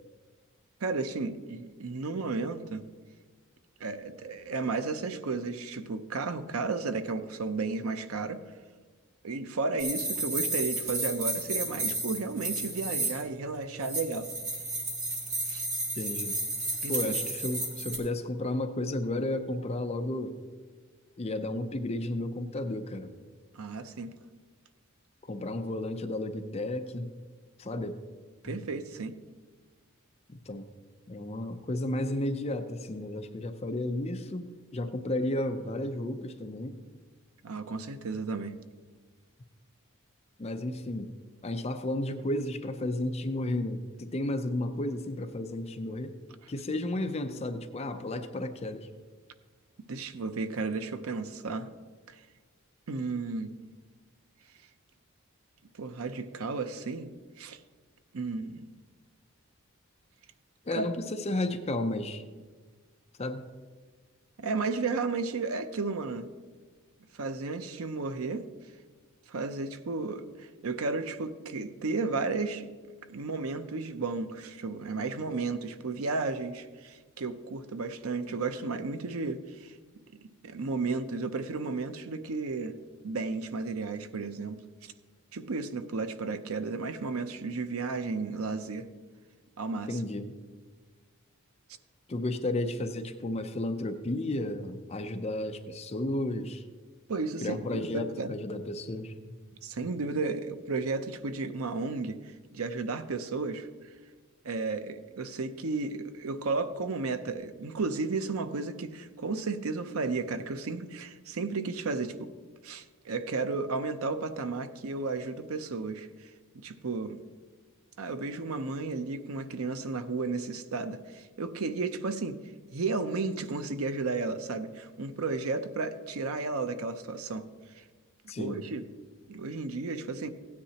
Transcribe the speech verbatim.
Cara, assim, no momento, é, é mais essas coisas, tipo carro, casa, né, que é um- são bens mais caros. E fora isso, o que eu gostaria de fazer agora seria mais por realmente viajar e relaxar legal. Entendi. E Pô, tu? acho que se eu, se eu pudesse comprar uma coisa agora, eu ia comprar logo, ia dar um upgrade no meu computador, cara. Ah, sim. Comprar um volante da Logitech, sabe? Perfeito, sim. Então, é uma coisa mais imediata, assim, mas acho que eu já faria isso, já compraria várias roupas também. Ah, com certeza também. Mas, enfim, a gente tá falando de coisas para fazer antes de morrer, né? Tu tem mais alguma coisa, assim, para fazer antes de morrer? Que seja um evento, sabe? Tipo, ah, pular de paraquedas. Deixa eu ver, cara, deixa eu pensar. Hum, pô, radical assim? Hum, É, não precisa ser radical, mas, sabe? é, mas realmente é aquilo, mano. Fazer antes de morrer, fazer, tipo, eu quero, tipo, que- ter vários momentos bons, tipo, é mais momentos, tipo, viagens que eu curto bastante. Eu gosto mais, muito de é, momentos, eu prefiro momentos do que bens materiais, por exemplo. Tipo isso, né? Pular de paraquedas, é mais momentos de viagem, lazer, ao máximo. Entendi. Tu gostaria de fazer, tipo, uma filantropia, ajudar as pessoas, Pô, isso criar um sem dúvida, projeto para cara. ajudar pessoas? Sem dúvida, o projeto tipo de uma O N G, de ajudar pessoas, é, eu sei que eu coloco como meta. Inclusive, isso é uma coisa que com certeza eu faria, cara, que eu sempre, sempre quis fazer. Tipo, eu quero aumentar o patamar que eu ajudo pessoas. Tipo, ah, eu vejo uma mãe ali com uma criança na rua necessitada. Eu queria, tipo assim, realmente conseguir ajudar ela, sabe? Um projeto para tirar ela daquela situação. Sim. Hoje, hoje em dia, tipo assim.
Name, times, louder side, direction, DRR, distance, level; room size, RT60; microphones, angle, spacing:
voice 1, 0.8-2.8 3.8-8.4 9.2-14.3 15.5-15.6 16.8-17.1 23.5-24.1 27.7-27.8 28.4-29.1 37.4-38.6 49.9-51.7 52.1-52.2 52.9-53.5 55.8-57.1 57.4-57.6 58.1-58.6 60.7-60.9 64.4-66.3 67.1-68.4 69.3-72.7 73.1-79.8 80.2-82.7 83.0-84.9 85.3-88.9 89.6-90.0 97.1-98.3 99.6-102.2 102.5-103.7 104.4-112.3 112.6-116.3 116.6-117.2 118.0-122.4 122.7-127.4 127.8-127.9 128.4-128.9 129.3-130.3, right 3 dB, 85° right, 10 dB, 0.6 m, -33 dB
sound 1, 9.8-13.3 13.8-18.0, right 2 dB, 35° right, 1.9 m, -32 dB
voice 2, 15.9-16.4 16.9-20.4 21.2-23.1 25.3-27.1 27.6-28.0 28.5-28.6 30.3-30.7 31.1-36.8 40.4-41.1 41.4-46.2 46.5-48.9 60.7-62.2 63.2-63.4 78.2-78.3 89.9-90.3 92.1-96.6 97.4-99.1 128.3-128.6, left 1 dB, 30° left, 8 dB, 0.5 m, -33 dB
16.0 x 9.7 x 2.9 m, 1.4 s
head